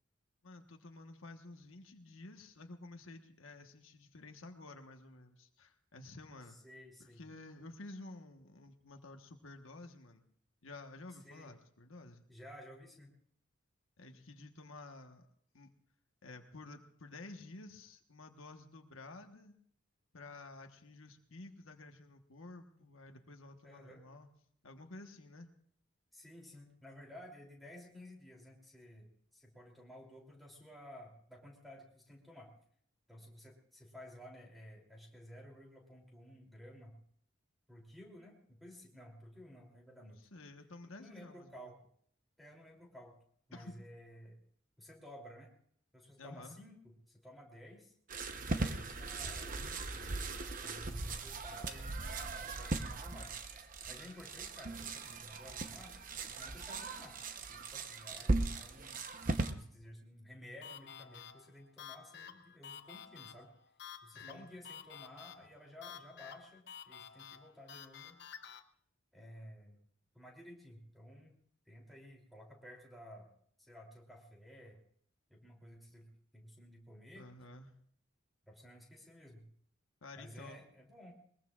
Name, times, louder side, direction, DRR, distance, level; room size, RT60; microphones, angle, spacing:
voice 1, 0.4-6.6 7.0-10.2 10.6-12.2 14.0-15.3 15.5-15.7 16.2-19.6 20.1-24.3 24.6-25.5 40.2-41.7 43.5-43.7 46.2-46.6 50.7-51.0 64.1-64.5 77.1-77.7 80.0-80.6, left 2 dB, 80° left, 5 dB, 1.3 m, -52 dB
voice 2, 6.5-7.2 11.2-11.5 12.3-13.1 23.6-24.0 26.1-32.5 33.1-37.0 37.7-40.2 41.0-41.9 42.4-43.2 43.5-44.4 44.8-45.5 45.9-47.9 48.4-50.1 50.6-53.3 53.9-56.0 56.4-57.2 57.5-59.0 59.4-63.5 64.0-68.2 69.1-69.8 70.1-71.4 71.7-73.3 73.6-74.8 75.3-77.3 78.5-79.4 80.1-81.1, equal, ahead, -2 dB, 3.0 m, -54 dB
sound 1, 48.1-59.5, right 2 dB, 40° right, 0.9 m, -38 dB
sound 2, 60.6-68.6, left 8 dB, 55° left, 0.8 m, -51 dB
21.5 x 21.5 x 2.4 m, 0.63 s
head